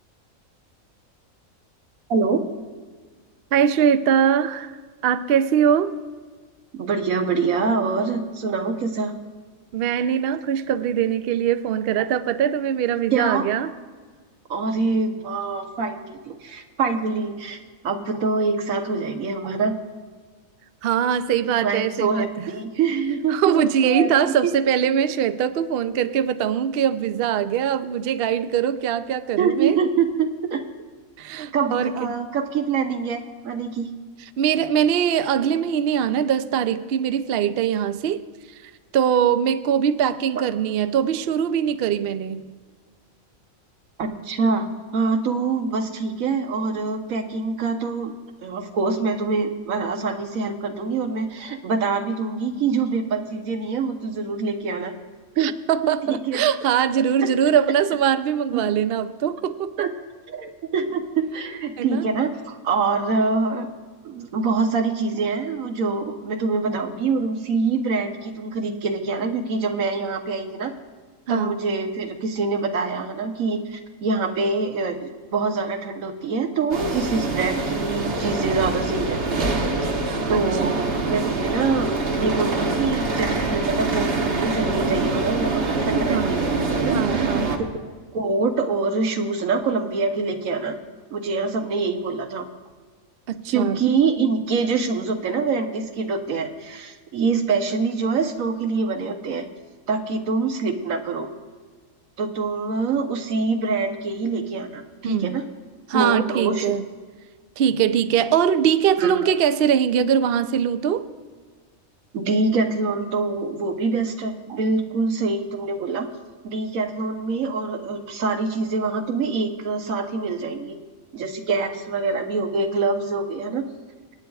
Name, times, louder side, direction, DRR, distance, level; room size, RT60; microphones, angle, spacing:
voice 1, 2.1-2.4 6.7-9.1 13.1-13.5 14.5-17.6 17.8-19.7 21.5-24.5 29.4-30.6 31.5-33.9 44.0-44.7 44.9-48.1 48.4-54.9 55.4-55.5 56.1-56.5 58.5-58.6 59.8-59.9 60.3-63.7 64.0-70.7 71.3-79.6 80.1-87.3 87.6-90.8 91.1-92.5 93.5-99.4 99.9-101.3 102.2-105.4 105.9-106.8 109.0-109.3 112.1-116.1 116.4-120.7 121.1-123.6, right 4 dB, 80° right, 6 dB, 1.3 m, -25 dB
voice 2, 3.5-4.7 5.0-6.0 9.7-13.7 20.8-22.5 23.3-29.8 31.2-32.1 34.4-38.2 38.9-42.5 55.4-59.9 61.8-62.1 71.3-71.5 80.3-80.7 86.1-86.4 86.9-87.6 93.3-93.8 105.0-105.4 105.9-106.9 107.6-111.1, right 8 dB, 65° right, 11 dB, 0.6 m, -22 dB
sound 1, 76.7-87.6, right 3 dB, 50° right, 1.3 m, -24 dB
26.5 x 9.1 x 2.3 m, 1.5 s
omnidirectional pair, 1.4 m